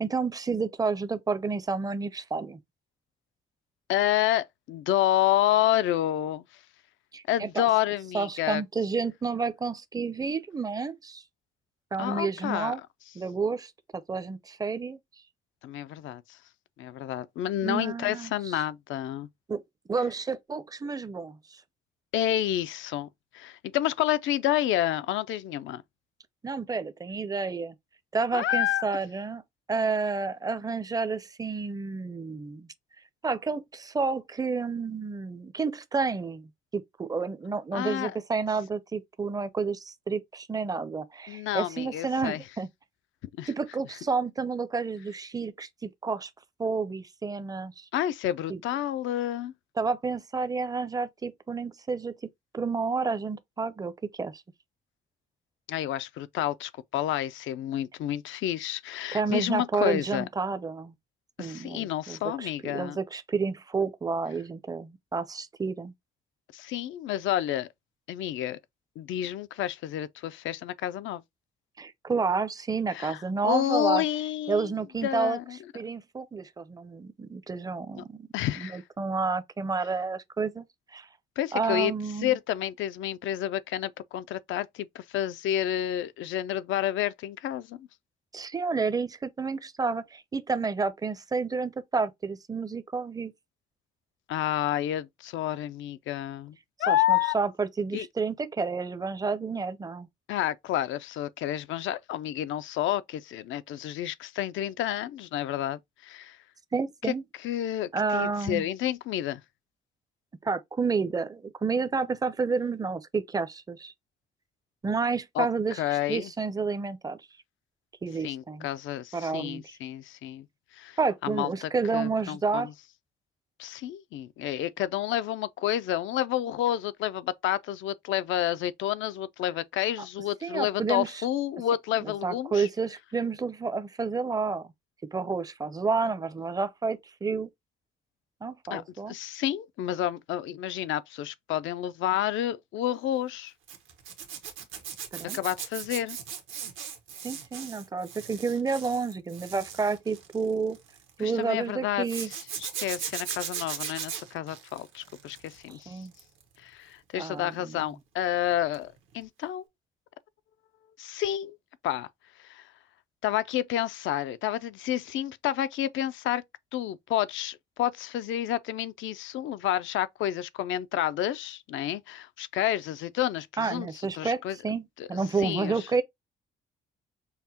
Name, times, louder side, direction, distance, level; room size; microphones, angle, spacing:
voice 1, 0.0-2.6 7.1-7.7 8.1-11.2 11.9-12.8 13.1-15.0 17.6-18.3 19.5-19.6 19.9-21.4 26.4-27.7 28.1-29.4 29.7-32.7 33.2-36.5 36.7-42.7 43.5-46.3 46.6-47.9 48.5-48.6 49.8-52.1 52.5-53.9 54.2-54.4 59.1-60.9 61.4-65.9 71.8-74.0 74.5-75.4 75.7-78.3 78.6-80.6 80.9-81.1 81.5-82.4 88.3-93.3 96.9-100.1 106.7-107.2 107.9-108.7 110.4-113.9 114.8-117.2 118.0-118.7 119.1-119.8 121.0-122.7 130.4-131.1 132.0-134.7 135.1-137.5 138.4-139.2 145.1-145.4 147.2-150.8 151.2-152.3 155.9-156.1 157.2-157.9 173.6-176.0, right 4 dB, 20° right, 0.5 m, -30 dB
voice 2, 3.9-6.4 7.3-8.6 12.0-12.7 15.6-16.4 16.8-19.3 22.1-23.1 23.3-25.8 28.3-28.9 37.7-38.1 41.3-42.4 43.4-43.5 47.9-49.5 55.7-60.3 61.4-63.0 66.5-67.7 68.1-68.6 69.0-71.2 72.9-74.7 75.0-75.6 78.0-78.1 78.3-78.8 81.4-81.9 82.2-87.9 94.3-97.4 97.9-98.1 100.3-106.4 107.0-107.1 107.4-109.4 115.4-115.5 115.8-116.3 118.2-120.5 120.7-122.7 123.6-132.7 138.7-138.8 139.1-143.5 145.3-146.2 151.2-156.0 156.6-159.6 161.0-161.6 161.8-162.1 162.4-162.6 163.2-166.4 166.7-173.9 174.2-174.6 175.0-175.1 175.4-175.8, left 12 dB, 75° left, 0.4 m, -29 dB
Zipper (clothing), 143.7-151.1 152.0-155.7 156.1-156.4 158.7-158.9 159.2-159.3, right 8 dB, 90° right, 1.0 m, -38 dB
5.6 x 2.1 x 2.7 m
cardioid pair, 90°, 20 cm